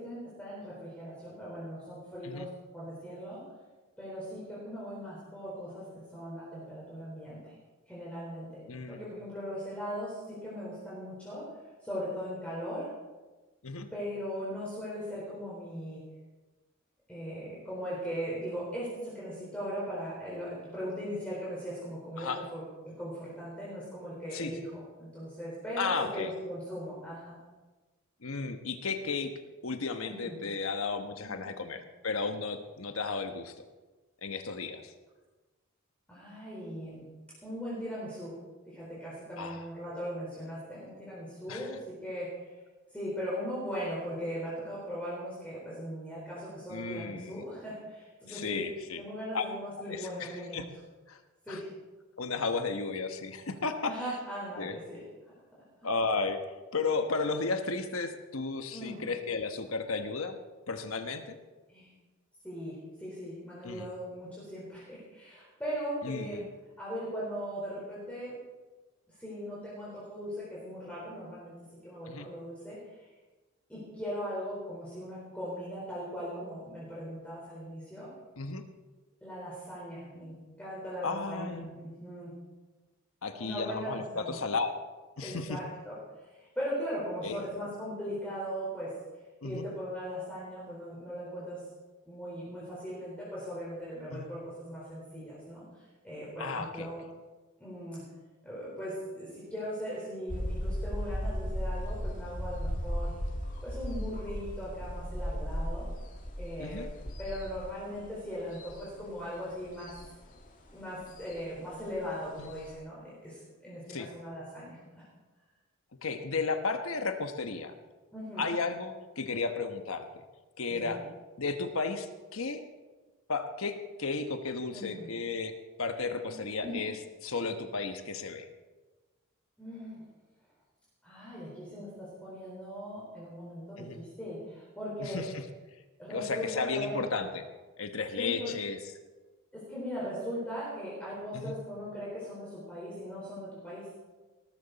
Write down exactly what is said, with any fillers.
Tienen que estar en refrigeración, pero bueno, no son fríos, Ujú. por decirlo, pero sí creo que me voy más por cosas que son a temperatura ambiente, generalmente. Porque, por Mm. ejemplo, los helados sí que me gustan mucho, sobre todo en calor, Ujú. pero no suele ser como mi, eh, como el que digo: "Este es el que necesito ahora para", eh, lo tu pregunta inicial que me decías como comida Ajá. confort reconfortante, no es como el que Sí. elijo. Entonces, pero Ah, sí que los okey. consumo. Ajá. Mm, ¿y qué cake últimamente Ujú. te ha dado muchas ganas de comer, pero aún no no te has dado el gusto en estos días? Ay, un buen tiramisú. Fíjate que hace también un Ah. rato lo mencionaste, un tiramisú, sí que sí, pero uno bueno, porque me ha tocado probar unos que, pues, ni al caso que son tiramisú. Mm. Entonces Sí, sí, sí. tengo ganas de uno así bueno, bien hecho. Sí. Unas aguas de lluvia, sí. Ajá, Sí. ándale, sí. Ay, pero para los días tristes, ¿tú sí crees Mm. que el azúcar te ayuda, personalmente? Sí, sí, sí, me han ayudado Ujú. mucho siempre. Pero, eh, Mm. a ver, cuando de repente, sí no tengo antojo dulce, que es muy raro, normalmente sí que me voy por lo Ujú. dulce, y quiero algo como si una comida tal cual como me preguntabas al inicio, Ujú. la lasaña, me encanta la lasaña. Ay. Ujú. Aquí Una ya nos buena vamos a los platos lasaña. salados. Exacto. Pero claro, como so es Okey. más complicado, pues, irte Ujú. por una lasaña, pues, no no la encuentras muy muy fácilmente, pues, obviamente me voy Ujú. por cosas más sencillas, ¿no? Eh, por Ah, okey, ejemplo, okey. mm, eh, pues, si quiero hacer si incluso tengo ganas de hacer algo, pues, me hago a lo mejor, pues, un burrito acá más elaborado, eh, Ujú. pero normalmente si el antojo es como algo así más más, eh, más elevado, como dicen, ¿no? Eh, que es, en este caso, Sí. una lasaña. Okey, de la parte de repostería, hay Ujú. algo que quería preguntarte, que Dime. era, de tu país, ¿qué pa qué cake o qué dulce, Ujú. qué parte de repostería es solo de tu país que se ve? Mm. Ay, aquí sí me estás poniendo en un momento Ujú. difícil, porque O sea, que sea resulta que, bien a ver importante, el tres sí, porque leches. es que mira, resulta que hay postres Ujú. que uno cree que son de su país y no son de tu país.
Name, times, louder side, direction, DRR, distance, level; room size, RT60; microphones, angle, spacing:
voice 1, 0.0-2.5 2.7-3.4 4.0-7.5 7.9-8.6 8.9-11.4 11.8-12.8 13.9-16.0 17.1-22.6 23.0-24.7 25.0-27.4 30.0-30.4 31.2-31.3 31.6-31.7 36.1-37.0 37.4-38.3 38.7-42.5 42.9-48.6 49.0-50.6 51.4-51.7 53.8-55.0 55.8-55.9 58.7-59.0 61.7-61.9 62.4-66.4 66.8-68.3 69.2-71.5 71.8-73.0 73.7-78.1 79.2-82.3 83.3-84.4 85.2-85.9 86.3-88.9 89.4-91.6 92.1-95.6 96.0-97.0 97.6-98.0 98.4-103.1 103.6-105.9 106.4-106.8 107.2-109.9 110.7-115.0 118.1-118.5 120.7-121.0 124.7-125.1 126.3-126.4 126.6-126.8 129.6-130.0 131.0-135.2 136.0-137.0 138.2-138.5 139.5-143.8, equal, 5° left, -8 dB, 4.2 m, -39 dB
voice 2, 8.7-9.0 13.6-13.9 22.2-22.4 24.3-24.6 25.8-26.3 28.2-29.3 29.6-33.5 34.2-34.9 39.4-39.6 41.5-41.8 46.7-47.4 48.3-49.0 49.3-49.4 49.9-50.6 51.1-51.2 51.5-51.6 52.2-53.9 54.6-54.8 55.8-56.4 56.7-60.4 60.7-61.4 63.6-63.9 66.0-66.5 72.1-72.3 78.4-78.6 81.0-81.8 83.2-84.8 85.2-85.6 87.2-87.4 89.4-89.7 94.1-94.3 96.4-96.9 106.6-106.9 112.4-112.5 113.9-114.1 116.0-117.7 118.4-120.1 120.6-121.0 121.4-122.6 123.3-128.5 133.8-134.0 135.0-135.4 136.1-137.4 137.8-138.8 141.3-141.5, left 4 dB, 75° left, 7 dB, 1.2 m, -34 dB
sound 1, 100.3-112.7, equal, 40° left, 2.2 m, -36 dB
18.5 x 13.5 x 4.1 m, 1.2 s
head